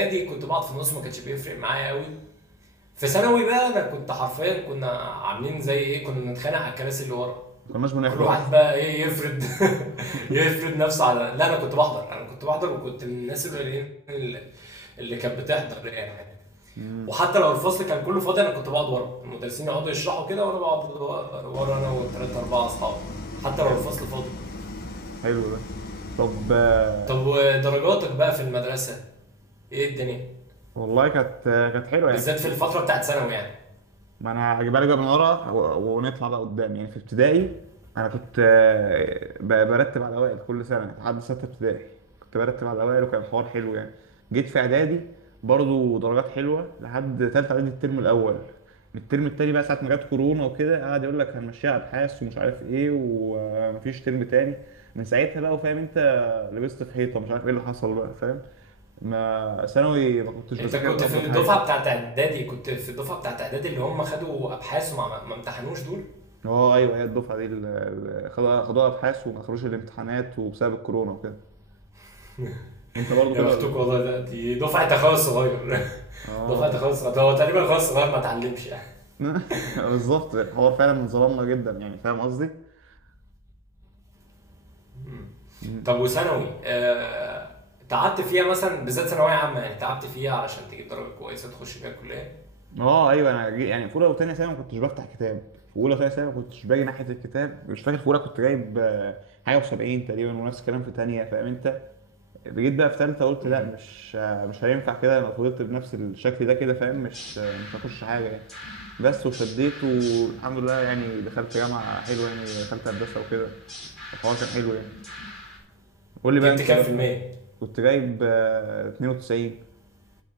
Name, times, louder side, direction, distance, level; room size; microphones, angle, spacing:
voice 1, 0.0-2.2 3.0-7.4 8.1-16.2 17.1-23.1 23.4-24.3 27.1-29.0 29.7-30.3 32.1-33.5 60.6-66.0 72.4-72.7 72.9-78.9 79.5-80.0 84.9-85.3 85.8-87.5 87.9-92.3 103.4-103.6 116.4-117.2, right 1 dB, 15° right, 1.6 m, -25 dB
voice 2, 7.7-8.4 16.8-17.1 23.6-23.8 25.2-25.6 26.2-27.2 30.8-32.3 34.2-37.6 38.0-41.9 42.3-43.9 44.3-45.1 45.4-48.5 48.9-54.6 55.0-58.5 59.0-61.5 66.4-71.4 73.0-73.7 76.3-76.8 79.2-82.5 85.6-85.9 92.7-95.4 95.8-101.8 102.4-108.4 109.0-113.6 114.2-114.9 116.2-117.1 117.6-119.6, right 6 dB, 70° right, 0.5 m, -24 dB
Idling, 21.5-27.6, left 1 dB, 50° left, 1.4 m, -36 dB
sound 1, 106.9-115.6, left 1 dB, ahead, 4.5 m, -41 dB
11.5 x 6.7 x 6.5 m
head